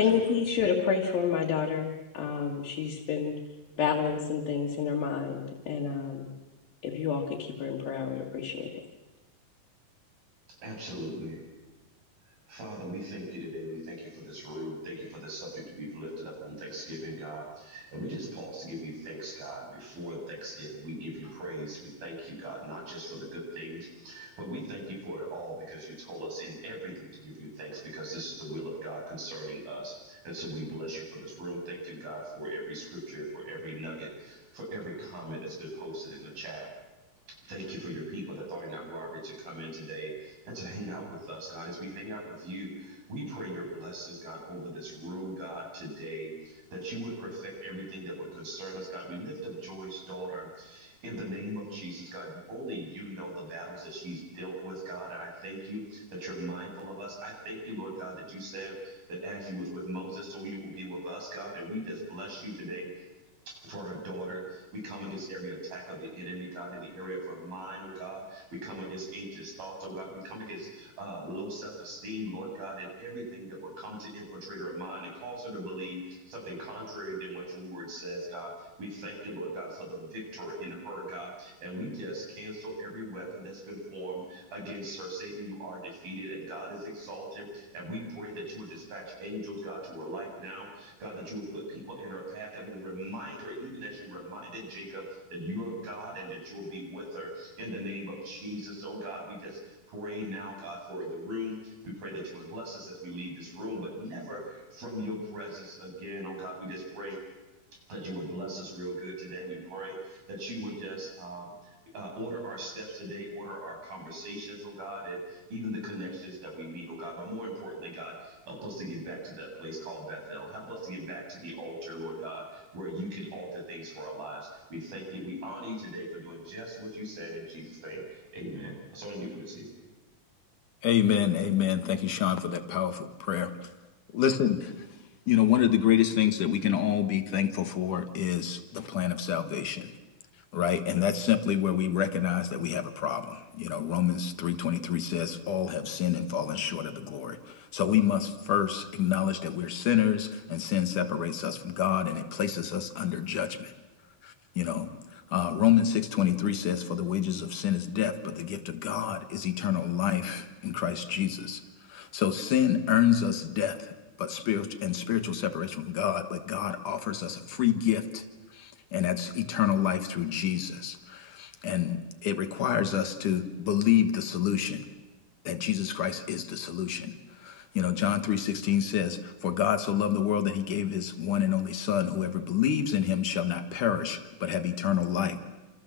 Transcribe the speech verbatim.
Can you please sure to pray for my daughter? Um, she's been battling some things in her mind, and um, if you all could keep her in prayer, I would appreciate it. Absolutely. Father, we thank you today. We thank you for this room. Thank you for the subject we've lifted up on Thanksgiving, God. And we just pause to give you thanks, God. Before Thanksgiving, we give you praise. We thank you, God, not just for the good things, but we thank you for it all because you told us in everything to give you thanks because this is the will of God concerning us. And so we bless you for this room. Thank you, God, for every scripture, for every nugget, for every comment that's been posted in the chat. Thank you for your people that thought it not robbery to come in today and to hang out with us, God. As we hang out with you, we pray your blessings, God, over this room, God, today, that you would perfect everything that would concern us, God. We lift up Joy's daughter in the name of Jesus, God. Only you know the battles that she's dealt with, God. And I thank you that you're mindful of us. I thank you, Lord God, that you said that as you was with Moses, so you will be with us, God. And we just bless you today for her daughter. We come against every attack of the enemy, God, in the area of her mind, God. We come against anxious thoughts, oh God. We come against uh, low self-esteem, Lord God, and everything that will come to infiltrate her mind and cause her to believe something contrary than what your word says, God. We thank you, Lord God, for the victory in her, God. And we just cancel every weapon that's been formed against her. Satan, you are defeated, and God is exalted. And we pray that you would dispatch angels, God, to her life now. God, that you would put people in her path that would remind her, even as you reminded Jacob, that you are God and that you will be with her in the name of Jesus. Oh God, we just pray now, God, for the room. We pray that you would bless us as we leave this room, but never from your presence again. Oh God, we just pray that you would bless us real good today. We pray that you would just um, uh, order our steps today, order our conversations, oh God, and even the connections that we meet, oh God. But more importantly, God, help us to get back to that place called Bethel. Help us to get back to the altar, Lord God, where you can alter things for our lives. We thank you. We honor you today for doing just what you said in Jesus' name. Amen. That's all you can see. Amen. Amen. Thank you, Sean, for that powerful prayer. Listen, you know, one of the greatest things that we can all be thankful for is the plan of salvation, right? And that's simply where we recognize that we have a problem. You know, Romans three twenty-three says, all have sinned and fallen short of the glory. So we must first acknowledge that we're sinners and sin separates us from God and it places us under judgment. You know, uh, Romans six twenty-three says, for the wages of sin is death, but the gift of God is eternal life in Christ Jesus. So sin earns us death, but spiritual and spiritual separation from God, but God offers us a free gift, and that's eternal life through Jesus. And it requires us to believe the solution, that Jesus Christ is the solution. You know, John three sixteen says, for God so loved the world that he gave his one and only son, whoever believes in him shall not perish, but have eternal life.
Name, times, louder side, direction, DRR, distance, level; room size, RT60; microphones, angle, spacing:
voice 1, 0.0-3.3 3.8-6.3 6.8-8.7, left 7 dB, 85° left, 0 dB, 3.8 m, -29 dB
voice 2, 10.6-11.4 12.3-36.7 37.3-63.0 63.5-107.2 107.9-129.7, right 1 dB, 90° right, 0 dB, 9.8 m, -39 dB
voice 3, 130.8-133.5 134.1-134.7 135.3-139.9 140.5-153.7 154.2-161.6 161.9-163.9 164.2-168.2 168.5-174.9 175.5-177.2 177.4-185.4, left 10 dB, 65° left, 9 dB, 2.7 m, -28 dB
28.0 x 27.5 x 7.5 m, 1.1 s
omnidirectional pair, 4.1 m